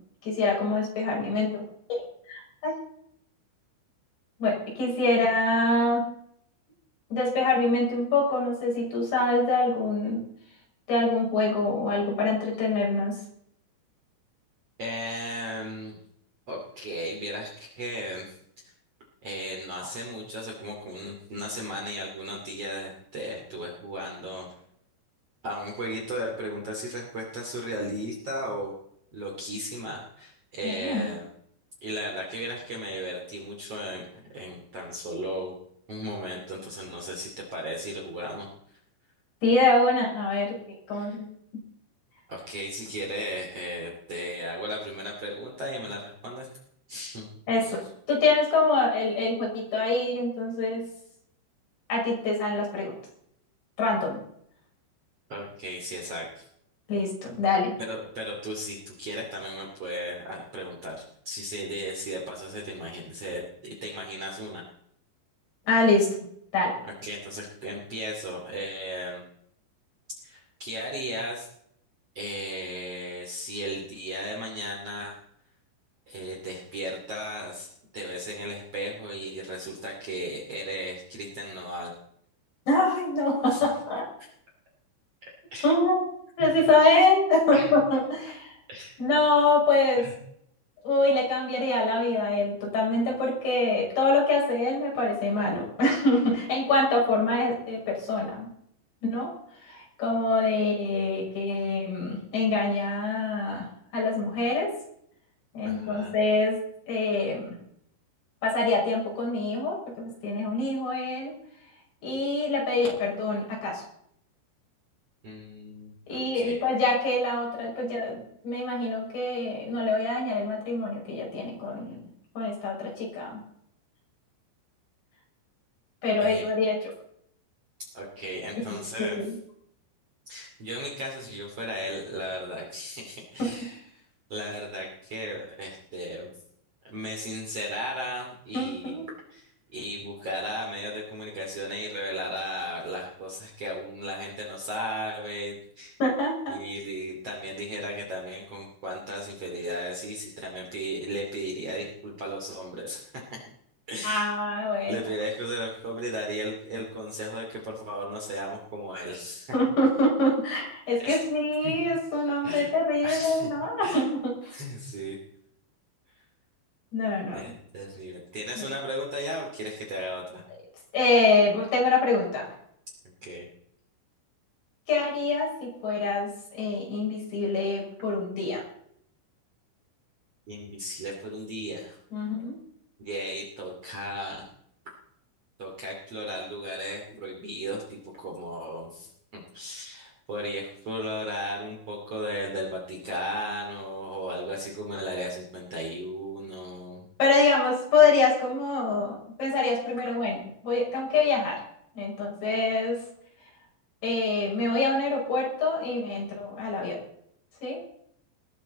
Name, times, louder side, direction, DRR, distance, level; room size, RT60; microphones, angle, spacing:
voice 1, 0.2-1.6 1.9-2.7 4.4-6.1 7.1-10.3 10.9-13.2 30.6-31.1 39.4-40.6 40.9-41.3 47.5-50.9 51.9-53.0 53.8-54.2 56.9-57.7 65.7-66.1 66.5-66.7 82.7-84.0 85.6-86.0 86.4-88.5 89.0-90.1 90.8-98.5 99.0-99.3 99.6-103.7 103.9-104.7 105.5-106.6 106.9-107.6 108.4-111.3 112.0-113.8 116.1-122.1 122.3-123.4 126.0-126.9 128.6-128.7 129.0-129.4 133.4-133.5 138.5-139.0 146.0-146.6 154.0-155.0 159.5-164.6 166.9-167.5 168.6-168.7 170.9-172.4 174.9-178.6 182.1-182.6 197.2-201.6 201.9-203.0 204.0-207.0 207.6-207.8, left 3 dB, 60° left, -2 dB, 8.4 m, -25 dB
voice 2, 14.8-16.0 16.5-18.3 19.2-24.5 25.4-28.7 29.1-31.3 31.8-35.5 35.9-38.5 40.9-41.2 42.3-46.5 46.9-47.3 47.6-47.7 55.3-56.5 57.8-64.6 66.8-69.2 70.2-71.5 72.1-75.2 76.1-77.7 77.9-81.9 83.5-83.6 85.5-85.7 86.4-86.5 87.5-87.7 88.7-88.9 90.0-90.1 105.6-106.1 115.2-116.6 126.2-126.4 127.9-129.2 130.3-133.8 134.3-136.3 136.8-139.0 139.3-139.4 139.7-145.9 146.5-153.4 153.9-154.3 154.9-159.6 161.0-161.2 161.6-161.8 162.4-162.7 163.0-163.5 163.8-164.0 164.5-165.2 167.3-170.5 173.2-173.4 180.5-182.0 183.0-184.4 185.6-197.0, equal, 40° right, 0 dB, 2.8 m, -35 dB
20.0 x 15.5 x 4.2 m, 0.70 s
omnidirectional pair, 5.7 m